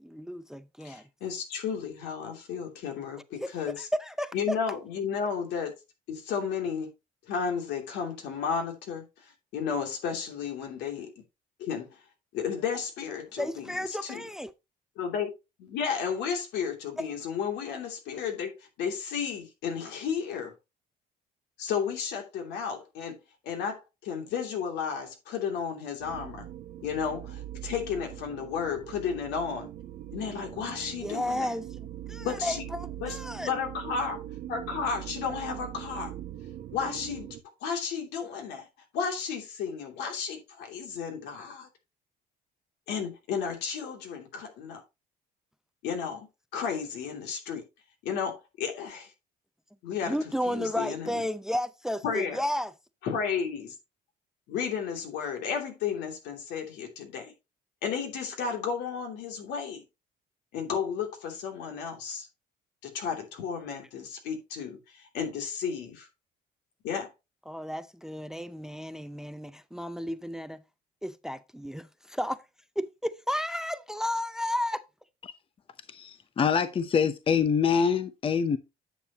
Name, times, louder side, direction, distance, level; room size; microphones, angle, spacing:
voice 1, 0.0-1.0 3.4-3.5 3.8-4.6 13.4-14.5 31.0-31.7 32.1-33.5 50.1-52.7 67.5-70.6 71.0-72.4 72.8-74.8, equal, 5° right, 0.5 m, -33 dB
voice 2, 0.8-3.9 4.3-5.7 6.1-6.9 7.3-11.1 11.6-11.9 12.3-14.2 15.0-15.3 15.6-20.5 21.6-23.2 23.4-26.5 26.8-29.7 30.1-31.5 32.2-32.7 33.0-33.2 33.4-34.2 34.5-36.1 36.7-37.3 37.6-38.7 38.9-41.7 42.9-44.8 45.8-46.3 46.5-47.6 48.0-49.1 49.8-50.2 50.4-51.2 52.0-52.4 53.0-53.7 54.5-57.3 57.8-59.8 60.5-62.3 62.8-66.1 66.8-67.1, left 6 dB, 85° left, 2.9 m, -33 dB
sound 1, 26.0-37.4, right 12 dB, 70° right, 1.0 m, -41 dB
voice 3, 75.9-78.6, left 6 dB, 35° left, 0.7 m, -25 dB
10.0 x 6.8 x 2.9 m
cardioid pair, 110°, 17 cm